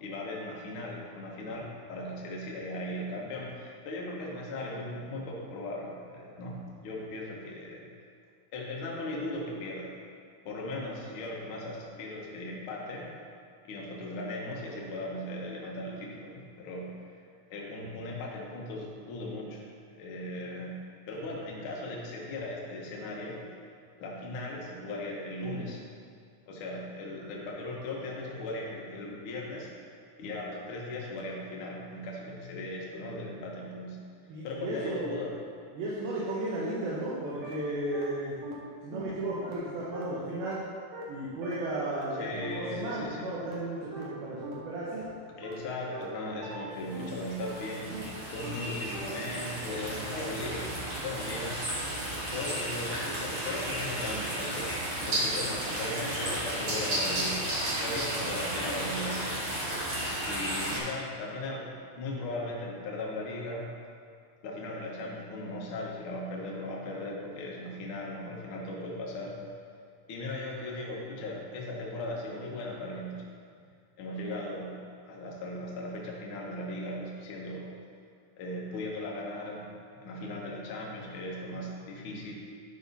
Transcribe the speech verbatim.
y va a haber una final, una final para que se decida ya ahí el campeón. Pero yo creo que es un escenario muy, muy poco probable, ¿no? Yo pienso que el, el Napoli dudo que pierda. Por lo menos yo lo que más aspiro es que empate y nosotros ganemos y así podamos eh, levantar el título. Pero eh, un, un empate en puntos dudo mucho. Eh, pero bueno, en caso de que se diera este escenario, la final se jugaría el lunes. O sea, el, el partido teóricamente se jugaría el viernes y a los tres días jugaría la final, en caso de que se dé esto, ¿no? Del empate entonces. Pero por eso dudo. Y eso no le conviene al Inter, ¿no? Porque si no me equivoco, creo que está jugando la final y juega sí, dos semanas, sí, sí, sí. No va a tener mucho tiempo para recuperarse. Exacto, no, es como que mucho va a estar bien. Todo el mundo tiene momentos, todo el día, todo el día, y mira, la final muy probablemente perdamos la Liga. La final de la Champions, uno no sabe si la va a perder o no va a perder porque es una final, ¿no? Al final todo puede pasar. Y mira, yo, yo digo, escucha, esta temporada ha sido muy buena para el Inter. Hemos llegado hasta, hasta la fecha final de la Liga, pues, siendo, eh, pudiéndola ganar en la final de la Champions, que es lo más difícil.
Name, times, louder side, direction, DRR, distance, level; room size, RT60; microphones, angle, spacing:
voice 1, 0.0-7.9 8.5-9.9 10.4-16.9 17.5-19.6 19.9-20.8 21.1-23.4 24.0-25.8 26.5-29.7 30.2-34.0 34.4-35.3 39.0-39.1 42.2-43.3 45.4-51.9 52.3-54.8 55.1-57.4 57.8-59.4 60.2-63.7 64.4-69.4 70.1-73.3 74.0-74.8 75.1-77.7 78.4-79.7 80.0-82.3, left 1 dB, 85° left, -2 dB, 1.1 m, -38 dB
voice 2, 34.3-35.0 35.7-38.4 38.8-40.6 41.1-44.9, right 1 dB, 85° right, -7 dB, 3.0 m, -34 dB
sound 1, 37.0-37.1 37.4-37.5 37.9-38.0 38.4-38.5 38.9-39.0 39.4-39.5 39.9-40.0 40.4-40.5 40.9-41.0 41.4-41.5 41.9-42.0 42.4-42.5 42.9-43.0 43.4-43.5 43.9-44.0 44.4-44.5 44.9-45.0 45.4-45.5 45.9-46.0 46.4-46.5 46.9-47.0 47.4-47.5 47.9-48.0 48.4-48.5 48.9-49.0, right 4 dB, 65° right, 1.4 m, -42 dB
sound 2, 46.9-60.8, right 1 dB, 40° right, 2.2 m, -33 dB
10.5 x 5.3 x 4.0 m, 2.2 s
omnidirectional pair, 4.1 m